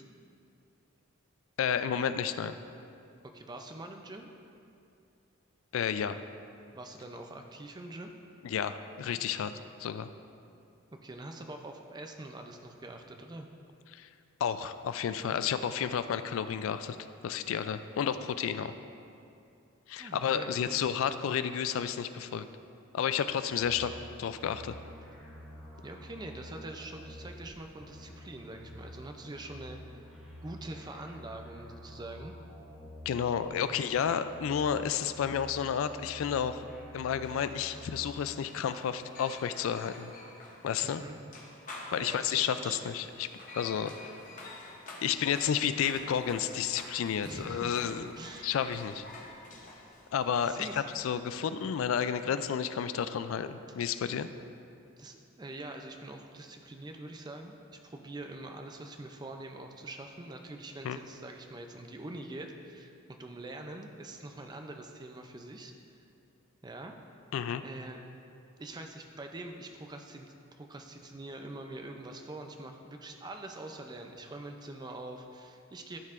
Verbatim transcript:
Äh, im Moment nicht, nein. Okay, warst du mal im Gym? Äh, ja. Warst du dann auch aktiv im Gym? Ja, richtig hart sogar. Okay, dann hast du aber auch auf Essen und alles noch geachtet, oder? Auch, auf jeden Fall. Also ich habe auf jeden Fall auf meine Kalorien geachtet, dass ich die alle. Und auf Proteine auch. Aber jetzt so hardcore religiös habe ich es nicht befolgt. Aber ich habe trotzdem sehr stark darauf geachtet. Ja, okay, nee, das hat ja schon, das zeigt ja schon mal von Disziplin, sag ich mal. Also dann hast du ja schon eine gute Veranlagung sozusagen. Genau, okay, ja, nur ist es bei mir auch so eine Art, ich finde auch im Allgemeinen, ich versuche es nicht krampfhaft aufrechtzuerhalten. Weißt du? Weil ich weiß, ich schaffe das nicht. Ich, also, ich bin jetzt nicht wie David Goggins diszipliniert. Das schaffe ich nicht. Aber ich habe so gefunden, meine eigenen Grenzen und ich kann mich daran halten. Wie ist es bei dir? Das, äh, ja, also ich bin auch diszipliniert, würde ich sagen. Ich probiere immer alles, was ich mir vornehme, auch zu schaffen. Natürlich, wenn es Hm? jetzt, sage ich mal, jetzt um die Uni geht und um Lernen, ist es noch mal ein anderes Thema für sich. Ja. Mhm. Ähm, ich weiß nicht, bei dem, ich prokrastin prokrastiniere immer mir irgendwas vor und ich mache wirklich alles außer Lernen. Ich räume mein Zimmer auf, ich gehe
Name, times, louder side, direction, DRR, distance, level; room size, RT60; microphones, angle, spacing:
voice 1, 1.6-2.5 5.7-6.2 8.4-9.5 9.8-10.1 13.9-14.1 14.4-17.0 17.2-18.7 19.9-22.5 22.9-23.9 24.2-24.7 33.1-36.6 36.9-40.1 40.6-41.0 41.9-43.3 43.5-43.9 45.0-48.1 48.4-49.0 50.1-54.3 60.8-61.0 67.3-67.6, left 8 dB, 75° left, 11 dB, 0.3 m, -31 dB
voice 2, 3.2-4.3 6.7-8.1 11.0-13.5 20.0-20.8 25.8-30.0 30.4-32.3 33.6-33.7 40.8-41.2 42.0-43.0 47.2-47.7 48.1-48.5 50.4-50.8 55.0-65.7 66.6-66.9 67.6-68.0 68.6-76.0, right 2 dB, 20° right, 4 dB, 0.4 m, -44 dB
sound 1, 23.2-27.5 27.8-33.5 33.8-38.4, equal, ahead, 1.3 m, -49 dB
sound 2, 37.2-51.1, left 2 dB, 40° left, 0.8 m, -49 dB
13.0 x 4.6 x 2.5 m, 2.6 s
head